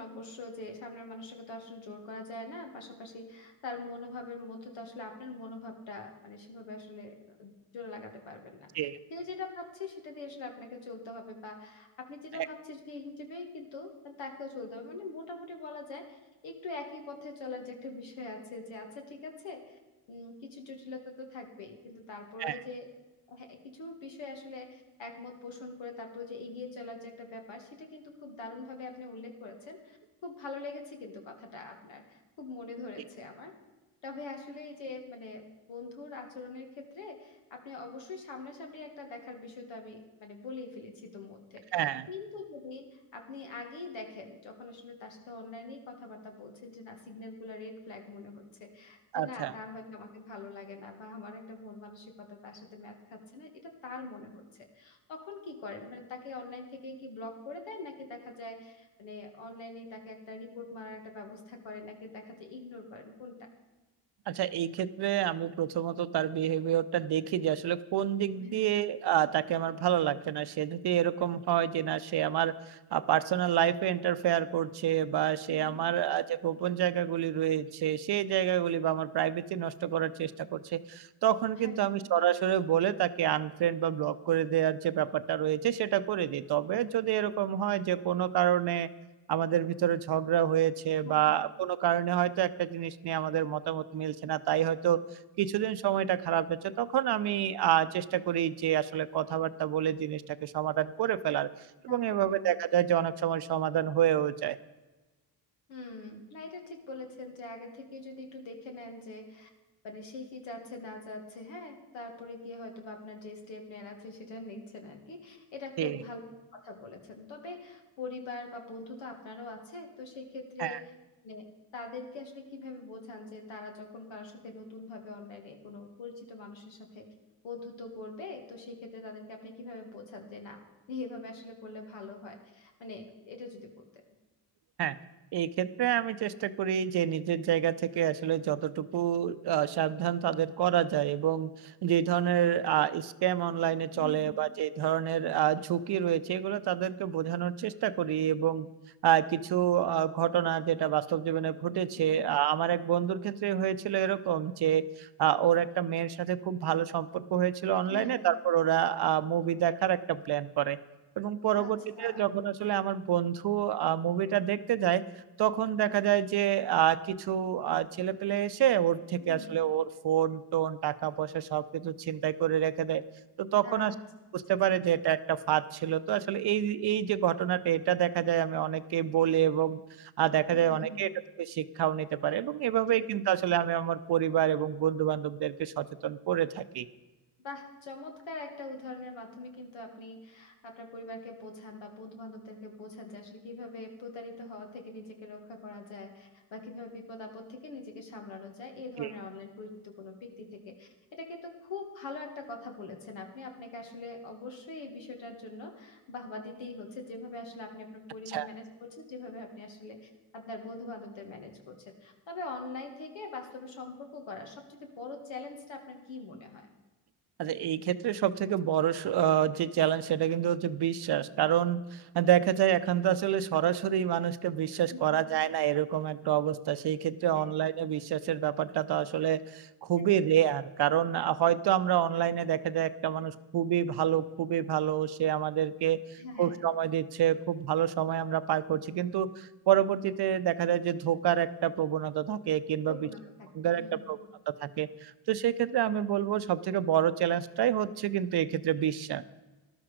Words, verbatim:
অবশ্য যে সামনের মানুষটাকে তো আসলে জোর করা যায় না। পাশাপাশি তার মনোভাবের মধ্যে তো আসলে আপনার মনোভাবটা মানে সেভাবে আসলে আ জোর লাগাতে পারবেন না। জি। কিন্তু যেটা ভাবছি সেটা দিয়ে আসলে আপনাকে চলতে হবে বা আপনি যেটা এক ভাবছেন সেই হিসেবেই কিন্তু তাকেও চলতে হবে। মানে মোটামুটি বলা যায় একটু একই পথে চলার যে একটা বিষয় আছে যে আচ্ছা ঠিক আছে উম কিছু জটিলতা তো থাকবেই। কিন্তু তারপরেও হ্যাঁ, যে হ্যাঁ, কিছু বিষয় আসলে একমত পোষণ করে তারপরে যে এগিয়ে চলার যে একটা ব্যাপার সেটা কিন্তু খুব দারুণভাবে আপনি উল্লেখ করেছেন। খুব ভালো লেগেছে কিন্তু কথাটা আপনার। খুব মনে জি, ধরেছে আমার। তবে আসলে এই যে মানে বন্ধুর আচরণের ক্ষেত্রে আপনি অবশ্যই সামনাসামনি একটা দেখার বিষয় তো আমি মানে বলেই ফেলেছি ইতোমধ্যে। হ্যাঁ, কিন্তু যদি আপনি আগেই দেখেন যখন আসলে তার সাথে অনলাইনেই কথাবার্তা বলছেন যে না সিগন্যাল গুলা রেড ফ্ল্যাগ মনে হচ্ছে। যে না আচ্ছা, তার হয়তো আমাকে ভালো লাগে না বা আমার একটা মন মানসিকতা তার সাথে ম্যাচ খাচ্ছে না। এটা তার মনে হচ্ছে। তখন কি করেন? মানে তাকে অনলাইন থেকে কি ব্লক করে দেন? নাকি দেখা যায় মানে অনলাইনে তাকে একটা রিপোর্ট মারার একটা ব্যবস্থা করেন নাকি দেখা যায় ইগনোর করেন কোনটা? আচ্ছা এই ক্ষেত্রে আমি প্রথমত তার বিহেভিয়ার টা দেখি যে আসলে কোন দিক দিয়ে আ তাকে আমার ভালো লাগছে না। সে যদি এরকম হয় যে না সে আমার আ পার্সোনাল লাইফ এ ইন্টারফেয়ার করছে বা সে আমার আ যে গোপন জায়গাগুলি রয়েছে সেই জায়গাগুলি বা আমার প্রাইভেসি নষ্ট করার চেষ্টা করছে। তখন হ্যাঁ, কিন্তু আমি সরাসরি বলে তাকে আনফ্রেন্ড বা ব্লক করে দেওয়ার যে ব্যাপারটা রয়েছে সেটা করে দিই। তবে যদি এরকম হয় যে কোনো কারণে আমাদের ভিতরে ঝগড়া হয়েছে বা হ্যাঁ, কোনো কারণে হয়তো একটা জিনিস নিয়ে আমাদের মতামত মিলছে না। তাই হয়তো কিছুদিন সময়টা খারাপ যাচ্ছে। তখন আমি আ চেষ্টা করি যে আসলে কথাবার্তা বলে জিনিসটাকে সমাধান করে ফেলার এবং এভাবে হ্যাঁ। দেখা যায় যে অনেক সময় সমাধান হয়েও যায়। হুম, না এটা ঠিক বলেছেন যে আগে থেকে যদি একটু দেখে নেন যে মানে সে কি চাচ্ছে না চাচ্ছে, হ্যাঁ? তারপরে গিয়ে হয়তোবা আপনার যে স্টেপ নেয়ার আছে সেটা নিচ্ছেন আরকি। এটা জি, খুব ভালো কথা বলেছেন। তবে পরিবার বা বন্ধু তো আপনারও আছে। তো সেক্ষেত্রে হ্যাঁ, মানে তাদেরকে আসলে কিভাবে বোঝান যে তারা যখন কারো সাথে নতুনভাবে অনলাইনে কোনো পরিচিত মানুষের সাথে বন্ধুত্ব করবে, তো সেক্ষেত্রে তাদেরকে আপনি কিভাবে বোঝান যে না, এভাবে আসলে করলে ভালো হয়? মানে এটা যদি বলতেন। হ্যাঁ। এই ক্ষেত্রে আমি চেষ্টা করি যে নিজের জায়গা থেকে আসলে যতটুকু আ সাবধান তাদের করা যায় এবং যে ধরনের আ স্ক্যাম অনলাইনে হুম, চলে হুম। বা যে ধরনের আ ঝুঁকি রয়েছে এগুলো তাদেরকে বোঝানোর চেষ্টা করি এবং আ কিছু আ ঘটনা যেটা বাস্তব জীবনে ঘটেছে। আ আমার এক বন্ধুর ক্ষেত্রে হয়েছিল এরকম যে আ ওর একটা মেয়ের সাথে খুব ভালো সম্পর্ক হয়েছিল হ্যাঁ, অনলাইনে। তারপর ওরা আ মুভি দেখার একটা প্ল্যান করে। এবং পরবর্তীতে আচ্ছা। যখন আসলে আমার বন্ধু আ মুভিটা দেখতে যায়, তখন দেখা যায় যে আ কিছু আ ছেলেপেলে এসে ওর থেকে হুম, হুম। আসলে ওর ফোন-টোন, টাকা-পয়সা সবকিছু ছিনতাই করে রেখে দেয়। তো তখন আসলে আচ্ছা। বুঝতে পারে যে এটা একটা ফাঁদ ছিল। তো আসলে এই, এই যে ঘটনাটা এটা দেখা যায় আমি অনেককে বলি এবং আ দেখা যায় হুম, অনেকে এটা থেকে শিক্ষাও নিতে পারে এবং এভাবেই কিন্তু আসলে আমি আমার পরিবার এবং বন্ধু-বান্ধবদেরকে সচেতন করে থাকি। বাহ! চমৎকার একটা উদাহরণের মাধ্যমে কিন্তু আপনি আপনার পরিবারকে বোঝান বা বন্ধু-বান্ধবদেরকে বোঝান যে আসলে কিভাবে প্রতারিত হওয়া থেকে নিজেকে রক্ষা করা যায় বা কিভাবে বিপদ-আপদ থেকে নিজেকে সামলানো যায় এই জি, ধরনের অনলাইন পরিচিত কোনো ব্যক্তি থেকে। এটা কিন্তু খুব ভালো একটা কথা বলেছেন আপনি। আপনাকে আসলে অবশ্যই এই বিষয়টার জন্য বাহবা দিতেই হচ্ছে। যেভাবে আসলে আপনি আপনার আচ্ছা, পরিবার ম্যানেজ করছেন, যেভাবে আপনি আসলে আপনার বন্ধু-বান্ধবদের ম্যানেজ করছেন। তবে অনলাইন থেকে বাস্তবে সম্পর্ক করার সবচাইতে বড় চ্যালেঞ্জটা আপনার কি মনে হয়? আচ্ছা এই ক্ষেত্রে সবথেকে বড় স আ যে চ্যালেঞ্জ সেটা কিন্তু হচ্ছে বিশ্বাস। কারণ আ দেখা যায় এখন তো আসলে সরাসরি মানুষকে বিশ্বাস হুম, করা হুম। যায় না এরকম একটা অবস্থা। সেই ক্ষেত্রে হ্যাঁ, অনলাইনে বিশ্বাসের ব্যাপারটা তো আসলে খুবই একদম। রেয়ার। কারণ আ হয়তো আমরা অনলাইনে দেখা যায় একটা মানুষ খুবই ভালো, খুবই ভালো। সে আমাদেরকে খুব হ্যাঁ, সময় দিচ্ছে, খুব ভালো সময় আমরা পার করছি। কিন্তু পরবর্তীতে দেখা যায় যে ধোঁকার একটা প্রবণতা থাকে কিংবা প্রবণতা থাকে। বিশ্বাসভঙ্গের একটা হুম। প্রবণতা থাকে। তো সেক্ষেত্রে আমি বলব সবথেকে বড় চ্যালেঞ্জটাই হচ্ছে কিন্তু এক্ষেত্রে বিশ্বাস।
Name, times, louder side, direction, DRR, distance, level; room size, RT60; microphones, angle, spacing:
voice 1, 0.0-19.8 20.1-22.9 23.3-30.0 30.2-33.5 34.0-63.4 68.3-68.6 75.5-75.8 81.6-81.9 91.0-91.3 101.9-102.1 105.7-109.5 109.8-116.2 116.5-120.9 121.2-121.4 121.7-127.1 127.4-130.6 130.9-133.9 143.9-144.4 152.0-152.1 157.9-158.2 161.5-161.7 162.0-162.2 169.2-169.5 173.6-174.0 180.5-181.1 182.9-183.0 187.4-216.7 224.9-225.3 227.3-227.5 230.1-230.2 236.2-236.6 242.9-243.2 243.7-244.3, left 3 dB, 85° left, 3 dB, 2.0 m, -43 dB
voice 2, 41.7-42.1 49.1-49.5 64.3-88.9 89.3-95.0 95.4-101.5 101.8-104.6 115.8-116.0 120.6-120.8 134.8-135.0 135.3-141.5 141.8-148.7 149.0-160.8 161.2-165.1 165.4-173.0 173.4-173.9 174.3-181.1 181.4-186.9 199.0-199.1 208.3-208.5 217.4-236.0 236.4-243.1 243.6-244.2 244.5-249.2, right 11 dB, 60° right, 15 dB, 0.7 m, -28 dB
13.0 x 11.5 x 5.0 m, 1.1 s
cardioid pair, 65°, 45 cm